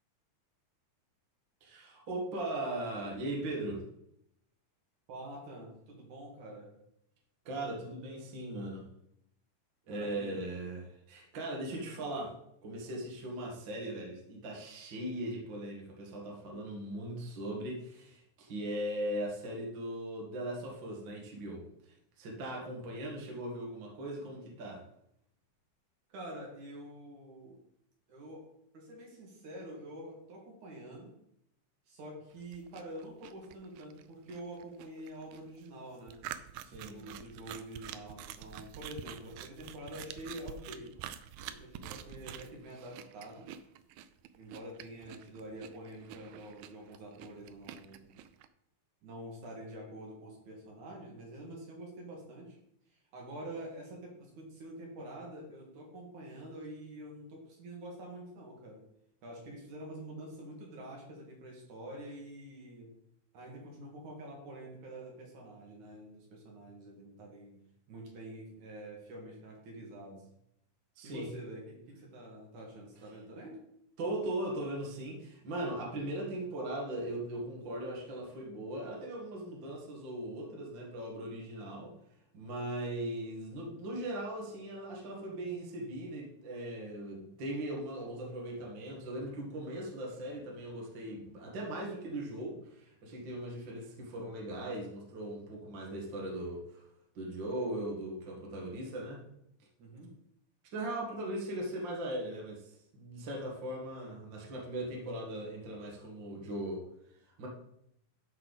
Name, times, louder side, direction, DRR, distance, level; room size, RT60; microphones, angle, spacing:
voice 1, 1.6-3.8 7.5-8.9 9.9-12.3 12.6-24.8 36.6-37.2 71.0-71.3 74.0-81.9 82.3-96.9 97.1-99.2 100.7-106.9 107.4-107.5, right 1 dB, 45° right, -2 dB, 1.9 m, -39 dB
voice 2, 5.1-6.7 9.9-10.6 26.1-27.6 28.1-28.5 28.7-31.1 31.9-36.2 36.8-40.9 41.5-43.5 44.4-48.1 49.0-52.6 52.9-58.8 59.2-62.9 63.3-67.5 67.9-70.3 71.0-73.6 99.8-100.1, right 1 dB, 65° right, -2 dB, 3.3 m, -47 dB
sound 1, 32.3-48.5, right 10 dB, 85° right, 1.6 m, -47 dB
12.0 x 4.5 x 4.0 m, 0.76 s
omnidirectional pair, 3.8 m